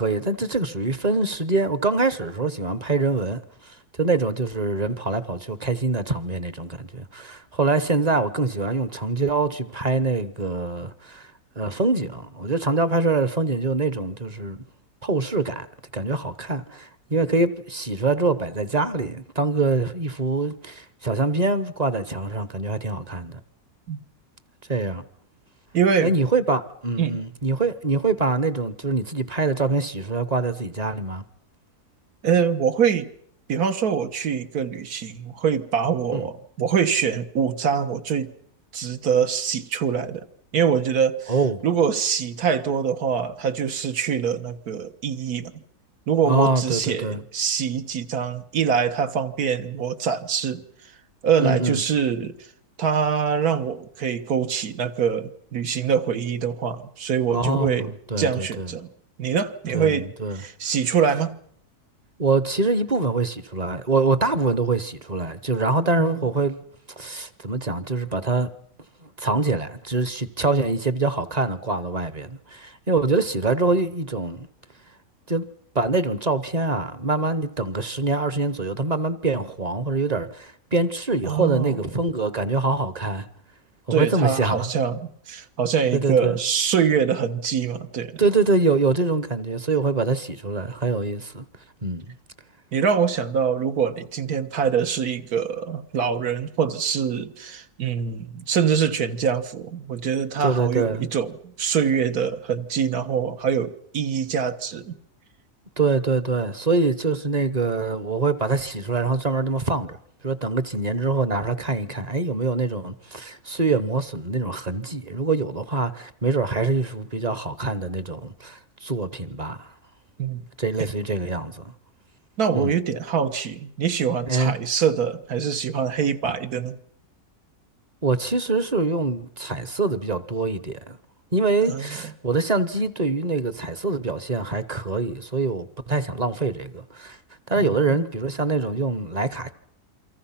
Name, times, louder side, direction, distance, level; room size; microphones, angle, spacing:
voice 1, 0.0-11.3 11.6-14.6 15.0-15.7 15.9-23.4 24.7-25.0 26.0-31.2 36.1-36.3 41.3-41.6 46.2-47.2 51.4-51.8 57.3-58.7 59.7-60.4 62.2-66.6 67.0-68.5 69.0-74.5 75.3-75.4 75.7-83.3 83.9-84.7 85.9-86.4 88.2-91.4 91.8-92.1 100.4-101.1 105.8-110.0 110.2-119.7 120.6-121.6 122.5-122.7 124.3-124.6 128.0-131.0 131.3-137.2 137.5-139.5, right 3 dB, 30° right, 1.0 m, -24 dB
voice 2, 25.7-26.1 27.0-27.2 32.2-33.1 33.5-38.3 38.7-40.2 40.5-41.3 41.6-45.6 46.1-50.6 51.2-52.3 52.8-57.9 58.2-58.9 59.2-60.1 60.4-61.4 66.0-66.3 81.2-81.8 83.9-88.2 92.7-105.0 120.2-120.4 122.4-126.8 131.7-132.0 137.6-138.0, right 7 dB, 70° right, 1.7 m, -24 dB
28.0 x 24.0 x 5.8 m
omnidirectional pair, 1.6 m